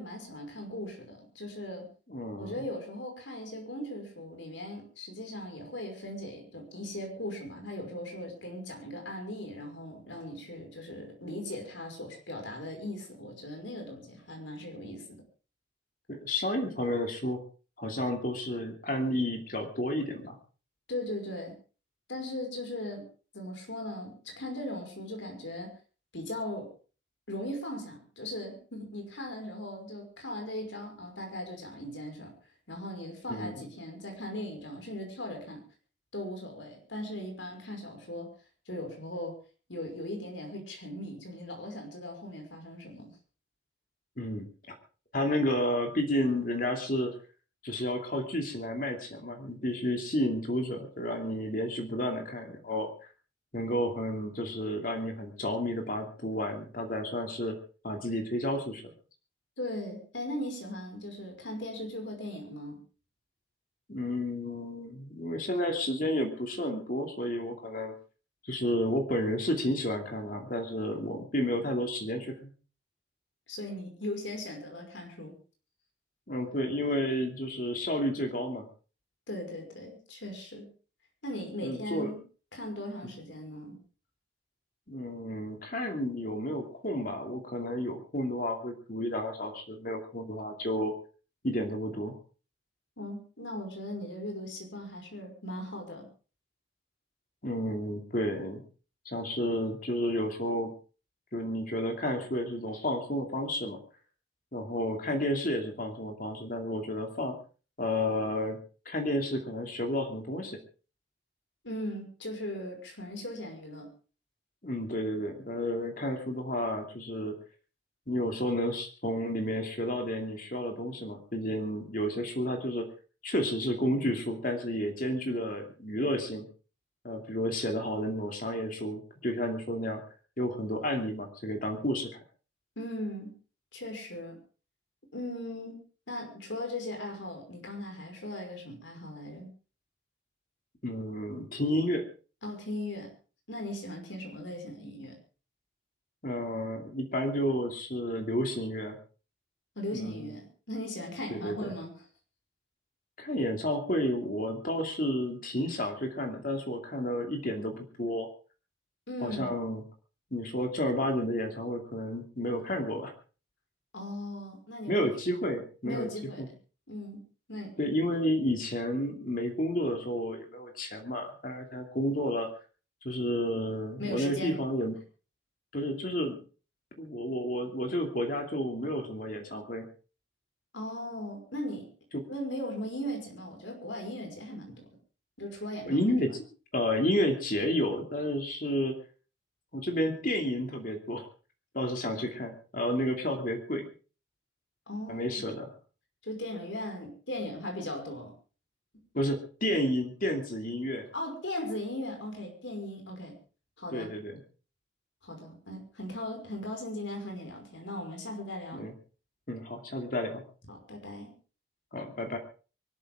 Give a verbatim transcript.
蛮喜欢看故事的，就是我觉得有时候看一些工具书里面实际上也会分解一些故事嘛，它有时候是会给你讲一个案例，然后让你去就是理解它所表达的意思，我觉得那个东西还蛮是有意思的。对，商业方面的书好像都是案例比较多一点吧。对对对，但是就是怎么说呢？看这种书就感觉比较容易放下，就是你你看的时候就看完这一章啊，大概就讲了一件事儿，然后你放下几嗯。天再看另一章，甚至跳着看都无所谓。但是，一般看小说就有时候有有一点点会沉迷，就你老想知道后面发生什么。嗯，他那个毕竟人家是就是要靠剧情来卖钱嘛，你必须吸引读者，就让你连续不断的看，然后能够很就是让你很着迷的把它读完，他才算是把自己推销出去了。对，哎，那你喜欢就是看电视剧或电影吗？嗯，因为现在时间也不是很多，所以我可能就是我本人是挺喜欢看的，但是我并没有太多时间去看。所以你优先选择了看书。嗯，对，因为就是效率最高嘛。对对对，确实。那你每嗯，做天看多长时间呢？嗯，看有没有空吧。我可能有空的话会读一两个小时，没有空的话就一点都不读。嗯，那我觉得你的阅读习惯还是蛮好的。嗯，对，像是就是有时候就你觉得看书也是一种放松的方式嘛，然后看电视也是放松的方式，但是我觉得放呃看电视可能学不到什么东西。嗯，就是纯休闲娱乐。嗯，对对对，但是看书的话，就是你有时候能从里面学到点你需要的东西嘛。毕竟有些书它就是确实是工具书，但是也兼具了娱乐性。呃，比如写得好的那种商业书，就像你说的那样，有很多案例嘛，是可以当故事看。嗯，确实。嗯，那除了这些爱好，你刚才还说到一个什么爱好来着？嗯，听音乐。哦，听音乐。那你喜欢听什么类型的音乐？嗯、一般就是流行乐。哦，流行音嗯，乐。那你喜欢看演对对对。唱会吗？看演唱会，我倒是挺想去看的，但是我看的一点都不多，好嗯，像你说正儿八经的演唱会可能没有看过吧，哦，那你没有机会，会，没没有机有机会。会。嗯，那对，因为以前没工作的时候也没有钱嘛，但是现在工作了，就是没有我那个地时间。方也不是，就是我我我我这个国家就没有什么演唱会，哦，那你那就没有什么音乐节吗？我觉得国外音乐节还蛮多的，就除了演唱会之外。音乐节呃音乐节有，但是我这边电影特别多，倒是想去看，然后那个票特别贵，还没舍哦，得。就电影院电影还比较多。不是电音，电子音乐。哦，电子音乐，OK，电音，OK，好的，对对对。好的，嗯，很高很高兴今天和你聊天，那我们下次再聊。嗯嗯，好，下次再聊。好，拜拜。好，拜拜。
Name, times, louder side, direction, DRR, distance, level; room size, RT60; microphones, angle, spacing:
voice 1, 0.0-1.9 2.4-15.2 20.9-21.5 22.1-23.1 23.3-25.7 26.1-26.7 27.3-32.3 32.7-35.6 36.1-38.3 38.7-39.4 39.7-43.1 59.6-62.8 73.5-75.4 79.3-80.7 81.2-82.2 82.5-83.8 93.0-96.1 111.6-113.9 132.8-133.4 133.7-134.4 135.1-139.5 142.4-143.1 143.5-145.2 149.8-151.9 159.1-159.5 163.9-165.1 165.8-166.4 166.9-167.8 174.0-174.6 180.7-181.9 182.3-184.9 185.4-186.1 194.9-195.5 196.2-198.3 201.1-203.4 203.8-204.1 205.2-208.9 210.7-211.4, left 1 dB, 85° left, 3 dB, 5.6 m, -38 dB
voice 2, 2.1-2.6 16.1-17.4 17.8-20.3 33.3-33.5 44.2-44.7 45.1-47.1 47.6-52.9 53.5-57.6 57.8-58.8 63.9-67.9 68.4-72.5 76.3-78.6 81.6-82.1 84.9-90.9 91.4-92.2 97.4-98.6 99.0-100.7 101.3-103.8 104.5-107.4 107.8-108.6 108.8-110.6 114.6-117.4 118.1-122.8 123.2-126.4 127.0-130.0 130.4-132.2 140.8-142.0 146.2-149.0 149.9-150.3 151.3-151.7 153.2-158.3 159.2-159.8 160.3-163.1 164.9-166.1 166.4-166.5 167.8-172.5 173.0-175.0 175.7-176.4 177.0-179.9 182.1-182.2 185.8-186.4 186.7-189.0 189.7-191.3 191.7-193.9 195.1-195.7 199.1-201.1 203.9-204.3 208.7-208.9 209.5-210.4 211.9-212.4, left 1 dB, 45° left, 3 dB, 2.8 m, -31 dB
24.0 x 13.0 x 3.8 m, 0.37 s
head